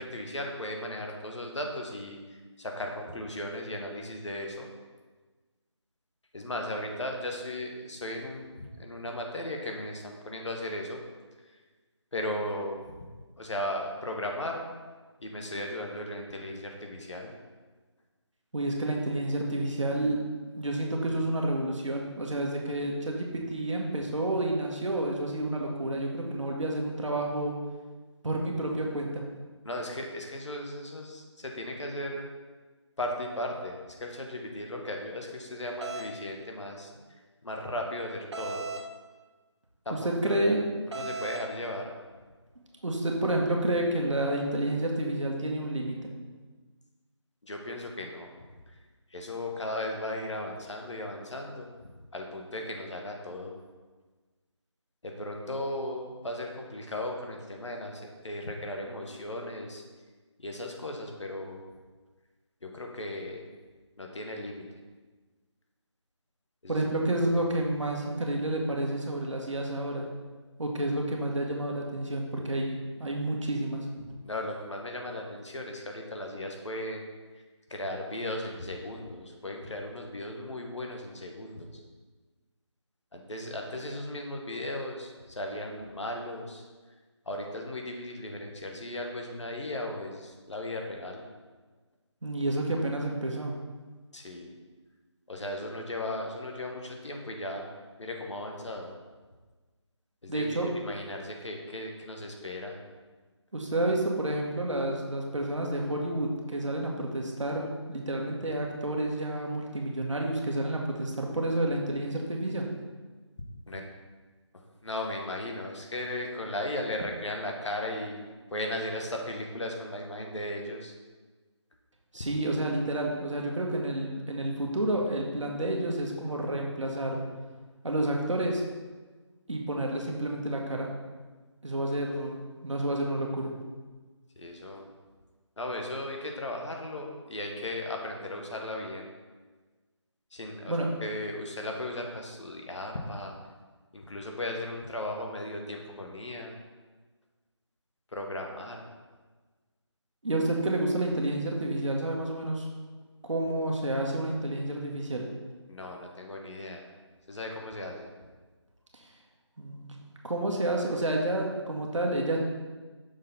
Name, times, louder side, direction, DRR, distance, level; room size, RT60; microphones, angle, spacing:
voice 1, 0.0-4.7 6.3-11.0 11.4-11.6 12.1-13.1 13.4-14.6 15.2-17.3 29.6-32.3 33.0-38.7 39.8-40.0 40.3-40.4 40.9-41.9 47.4-48.3 48.7-48.8 49.1-51.7 52.1-53.5 55.0-59.8 60.4-61.6 62.6-63.4 64.0-64.7 66.6-66.8 67.3-67.4 74.2-77.4 77.7-81.8 83.1-86.7 87.3-91.2 94.1-94.5 95.3-97.7 98.0-98.9 100.2-102.8 113.7-113.8 114.5-118.2 118.5-120.9 134.4-134.9 135.6-139.1 140.3-143.3 143.9-146.5 148.1-148.9 155.7-156.8 157.3-158.1, left 1 dB, 70° left, 1 dB, 1.2 m, -36 dB
voice 2, 18.5-20.2 20.5-27.6 28.2-29.2 39.9-40.6 42.8-46.0 66.7-70.1 70.6-73.8 92.2-93.5 100.3-100.7 103.5-112.7 122.1-127.2 127.8-128.6 129.5-130.9 131.6-133.5 140.7-140.9 150.2-152.7 153.2-155.2 158.9-159.0 159.6-162.4, right 1 dB, 85° right, 0 dB, 1.3 m, -30 dB
sound 1, 35.8-36.1 38.3-38.9 40.9-41.5, right 3 dB, 65° right, 0.6 m, -36 dB
6.3 x 4.2 x 4.1 m, 1.3 s
figure-of-eight pair, 170°, 16 cm